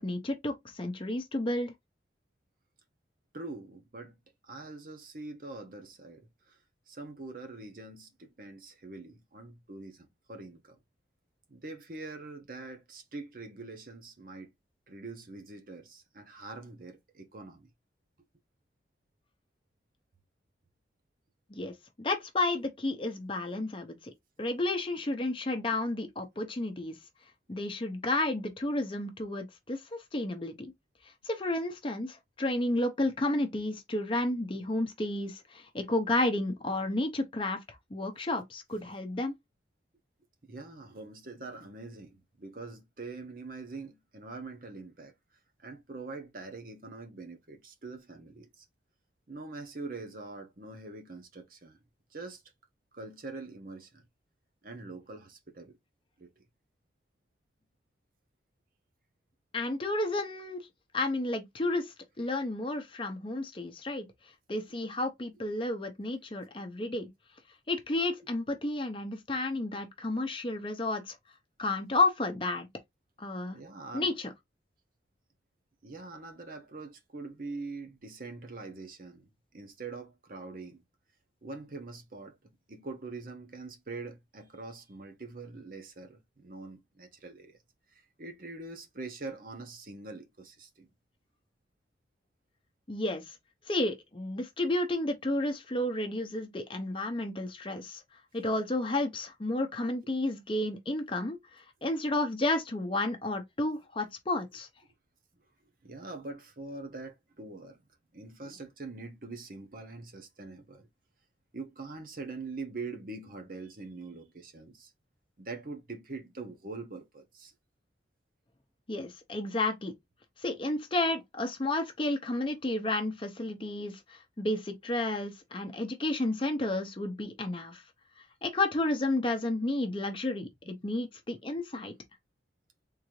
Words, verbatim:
nature took centuries to build. True, but I also see the other side. Some poorer regions depends heavily on tourism for income. They fear that strict regulations might reduce visitors and harm their economy. Yes, that's why the key is balance, I would say. Regulation shouldn't shut down the opportunities, they should guide the tourism towards the sustainability. Say, for instance, training local communities to run the homestays, eco guiding, or nature craft workshops could help them. Yeah, homestays are amazing because they minimizing environmental impact and provide direct economic benefits to the families. No massive resort, no heavy construction, just cultural immersion and local hospitality. And tourism, I mean, like tourists learn more from homestays, right? They see how people live with nature every day. It creates empathy and understanding that commercial resorts can't offer that uh, Yeah, nature. yeah, another approach could be decentralization instead of crowding. One famous spot, ecotourism can spread across multiple lesser known natural areas. It reduces pressure on a single ecosystem. Yes, see, distributing the tourist flow reduces the environmental stress. It also helps more communities gain income instead of just one or two hotspots. Yeah, but for that to work, infrastructure need to be simple and sustainable. You can't suddenly build big hotels in new locations. That would defeat the whole purpose. Yes, exactly. See, instead, a small scale community run facilities, basic trails, and education centers would be enough. Ecotourism doesn't need luxury, it needs the insight.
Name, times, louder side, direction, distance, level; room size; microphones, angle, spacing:
voice 1, 0.0-1.7 21.5-24.0 24.4-27.0 27.5-29.8 30.1-30.7 31.2-39.3 59.5-60.7 60.9-64.1 64.5-67.1 67.7-71.2 71.6-72.7 73.2-73.6 73.9-74.3 92.9-93.4 93.7-98.0 98.3-104.7 118.9-119.9 120.4-127.8 128.4-131.9, left 2 dB, 30° left, 0.6 m, -31 dB
voice 2, 3.3-4.2 4.4-6.6 6.9-10.8 11.5-14.5 14.9-17.7 25.7-25.8 27.5-27.6 40.4-45.1 45.6-48.7 49.3-51.8 52.1-52.4 52.9-54.0 54.6-55.8 56.2-56.4 66.7-66.8 73.5-74.1 75.8-80.8 81.4-82.4 82.7-87.6 87.9-90.9 105.8-107.8 108.1-110.9 111.5-114.9 115.4-117.5 130.6-130.8, right 3 dB, 50° right, 0.8 m, -44 dB
3.7 x 2.6 x 3.0 m
head